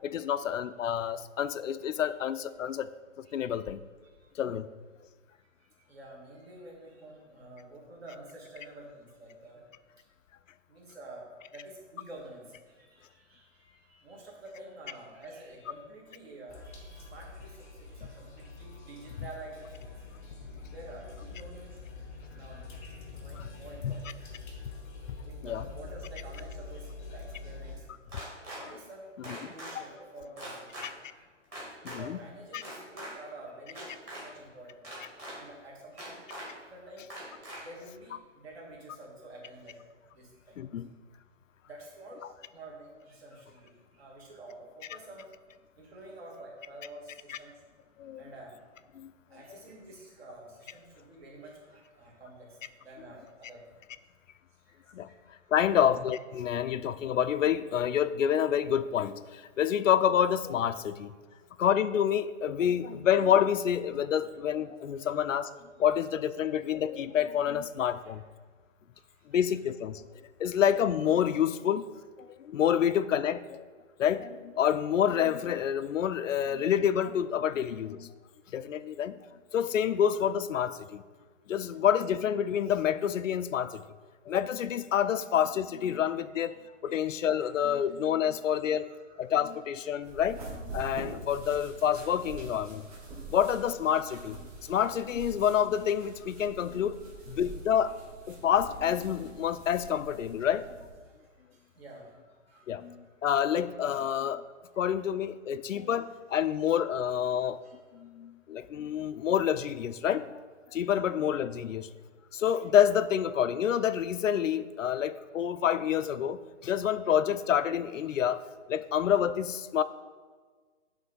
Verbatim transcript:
It is not un, uh, uns, it is an uns, unsustainable thing. Tell me. Yeah, mainly when we come uh, go to the unsustainable things like uh, means uh, that is e-governance. Most of the time, uh, as a completely uh, smart city sy- system, completely digitalization, where uh, e-governance is now quite more important. With the Yeah. portals like online services, tax payments, these are Mm-hmm. very better for the citizens. But Mm-hmm. managing disputes are uh, very too much important. And at some point of the time, there will be data breaches also happen like this type of thing. Mm-hmm. That's what our main concern should be. Uh, we should all focus on improving our fi- firewall systems and uh, accessing this uh, system should be very much uh, complex than uh, other thing. Yeah, kind of like, man, you're talking about you very uh, you're given a very good point. As we talk about the smart city, according to me, uh, we when what we say when the when someone asks what is the difference between the keypad phone and a smartphone, basic difference is like a more useful, more way to connect, right, or more refer- uh, more uh, relatable to our daily users, definitely, right. So same goes for the smart city. Just what is different between the metro city and smart city? Metro cities are the fastest city run with their potential, the known as for their uh, transportation, right, and for the fast working environment. What are the smart city? Smart city is one of the things which we can conclude with the fast as much as comfortable, right? Yeah, Yeah. Uh, like uh, according to me, uh, cheaper and more uh, like mm, more luxurious, right? Cheaper but more luxurious. So that's the thing. According, you know that recently, uh, like over five years ago, there's one project started in India, like Amravati Smart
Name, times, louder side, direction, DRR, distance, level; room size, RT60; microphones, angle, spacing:
voice 1, 0.0-2.9 3.2-3.8 4.4-4.7 23.4-23.5 23.8-23.9 25.5-25.6 29.3-29.4 29.7-29.8 31.8-32.2 32.5-32.6 40.6-40.9 48.0-48.2 49.0-49.1 54.9-55.1 55.5-61.1 61.6-65.5 65.8-68.2 69.3-70.0 70.4-71.9 72.2-73.6 74.0-78.1 78.5-79.2 79.5-81.0 81.5-83.8 84.3-86.5 86.8-88.9 89.2-92.9 93.3-94.4 94.7-97.0 97.3-98.0 98.3-100.6 102.7-104.4 104.8-107.6 107.9-110.3 110.7-111.9 112.3-118.4 118.7-119.8, left 9 dB, 85° left, 12 dB, 0.5 m, -28 dB
voice 2, 3.2-3.6 4.0-4.3 5.4-9.6 10.0-10.1 10.7-20.0 20.7-21.9 22.2-22.6 23.0-24.1 25.2-31.2 31.9-33.9 34.2-34.9 35.3-40.7 41.6-45.3 45.7-47.9 48.1-48.6 49.3-53.6 54.6-55.2 55.5-55.9 56.7-56.8 65.0-65.4 68.0-68.1 68.9-69.4 70.4-70.5 72.3-72.4 77.5-77.7 86.8-87.8 88.2-89.5 89.9-90.0 93.3-93.4 94.5-94.6 96.5-97.4 101.0-103.0 104.7-104.8 107.6-107.8, right 1 dB, 55° right, -2 dB, 2.2 m, -50 dB
sound 1, 16.5-27.8, left 3 dB, 10° left, 0.6 m, -45 dB
sound 2, 28.1-28.6 29.2-29.7 30.4-30.8 31.5-32.0 32.6-33.1 33.7-34.2 34.8-35.3 36.0-36.4 37.1-37.6, right 1 dB, 15° right, 1.4 m, -41 dB
sound 3, 90.0-100.9, right 2 dB, 30° right, 2.1 m, -45 dB
8.1 x 3.4 x 5.5 m, 1.5 s
hypercardioid pair, 160°, 38 cm